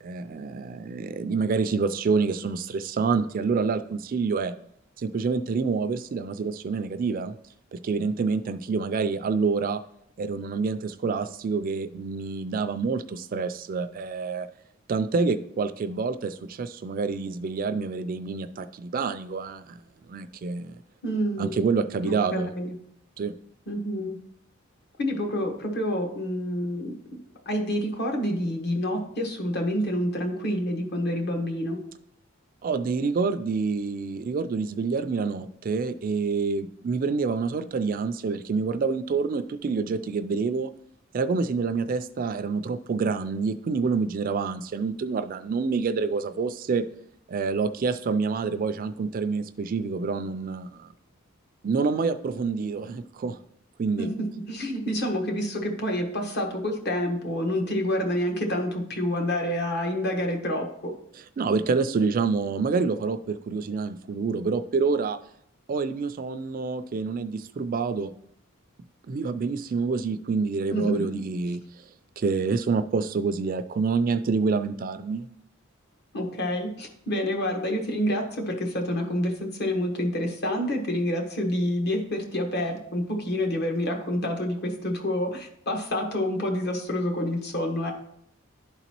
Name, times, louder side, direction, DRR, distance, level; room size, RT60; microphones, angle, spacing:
voice 1, 0.0-4.5 5.0-7.3 7.7-9.8 10.2-14.5 14.9-19.8 20.1-20.8 21.4-22.5 23.2-23.3 32.6-40.7 41.1-46.8 47.3-50.9 51.6-53.4 53.8-54.1 61.4-65.2 65.7-68.1 69.1-71.6 72.2-75.3, right 4 dB, 45° right, 11 dB, 0.3 m, -27 dB
voice 2, 21.0-21.6 22.0-22.7 23.7-24.2 25.0-26.9 27.5-31.8 54.0-60.9 70.7-71.1 76.1-87.9, equal, 55° left, 2 dB, 1.2 m, -28 dB
11.5 x 4.0 x 2.9 m, 0.70 s
head